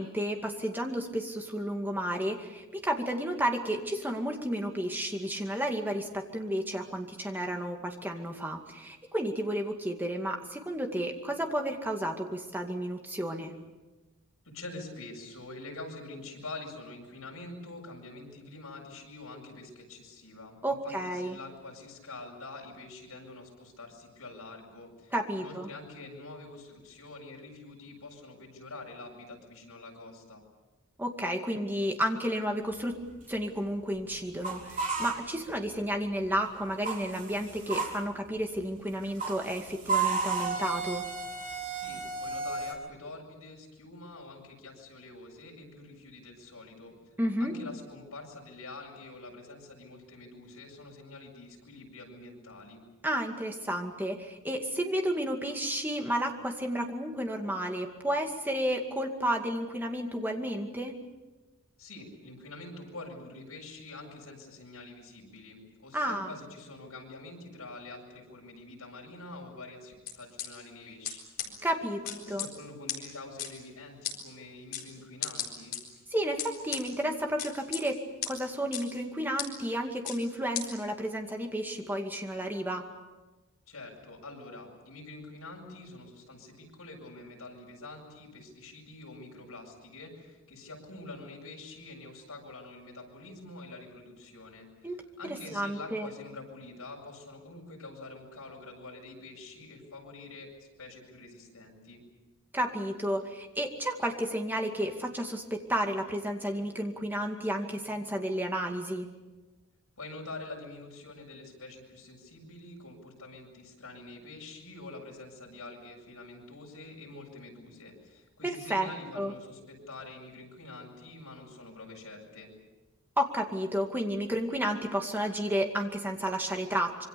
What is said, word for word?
Passeggiando spesso sul lungomare, mi capita di notare che ci sono molti meno pesci vicino alla riva rispetto invece a quanti ce n'erano qualche anno fa. E quindi ti volevo chiedere, ma secondo te cosa può aver causato questa diminuzione? Succede spesso e le cause principali sono inquinamento, cambiamenti climatici o anche pesca eccessiva. Ok, Infatti, se l'acqua si scalda, i pesci tendono a spostarsi più a largo. Inoltre, capito. anche nuove costruzioni e rifiuti possono peggiorare l'habitat vicino alla costa. Ok, quindi anche le nuove costruzioni comunque incidono. Ma ci sono dei segnali nell'acqua, magari nell'ambiente, che fanno capire se l'inquinamento è effettivamente aumentato? Sì, puoi notare acque torbide, schiuma o anche chiazze oleose e più rifiuti del solito. Anche la Mhm. scomparsa delle alghe o la presenza di molte meduse sono segnali di squilibri ambientali. Ah, interessante. E se vedo meno pesci, ma l'acqua sembra comunque normale, può essere colpa dell'inquinamento ugualmente? Sì, l'inquinamento può ridurre i pesci anche senza segnali visibili. Osserva se Ah, ci sono cambiamenti tra le altre forme di vita marina o variazioni stagionali nei pesci. Vorresti capito. approfondire cause più evidenti come i microinquinanti? Sì, in effetti mi interessa proprio capire cosa sono i microinquinanti e anche come influenzano la presenza dei pesci poi vicino alla riva. Certo, allora, i microinquinanti sono sostanze piccole come metalli pesanti, pesticidi o microplastiche che si accumulano nei pesci e ne ostacolano il metabolismo e la riproduzione. Anche se Interessante. l'acqua sembra pulita, possono comunque causare un calo graduale dei pesci e favorire specie più resistenti. Capito. E c'è qualche segnale che faccia sospettare la presenza di microinquinanti anche senza delle analisi? Puoi notare la diminuzione delle specie più sensibili, comportamenti strani nei pesci o la presenza di alghe filamentose e molte meduse. Questi segnali Perfetto. fanno sospettare i microinquinanti, ma non sono prove certe. Ho capito, quindi i microinquinanti possono agire anche senza lasciare tracce.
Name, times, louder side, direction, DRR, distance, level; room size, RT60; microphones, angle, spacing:
voice 1, 0.0-13.5 20.6-21.4 25.1-25.7 31.0-33.0 33.3-41.0 47.2-47.5 53.0-60.9 65.9-66.3 71.6-72.0 72.3-72.5 76.1-82.8 94.8-95.0 95.2-96.1 102.5-109.1 118.4-118.9 119.1-119.3 123.2-127.0, equal, 10° right, 3 dB, 2.3 m, -32 dB
voice 2, 14.4-30.4 41.7-46.9 47.4-52.8 61.8-71.5 72.0-75.8 83.7-102.0 110.0-122.5, left 2 dB, 75° left, 0 dB, 7.7 m, -46 dB
sound 1, 32.7-36.0 36.2-42.7, right 4 dB, 35° right, 3.8 m, -33 dB
sound 2, 70.1-70.5 71.0-71.1 71.4-71.5 72.0-72.5 72.9-73.0 73.4-73.5 74.0-74.1 74.7-74.8 75.2-75.8 76.4-76.8 77.4-77.8 78.2-78.3 78.7-78.8 79.4-79.5 80.0-80.2 80.5-80.6, left 10 dB, 45° left, 4.1 m, -33 dB
26.5 x 24.0 x 7.0 m, 1.2 s
head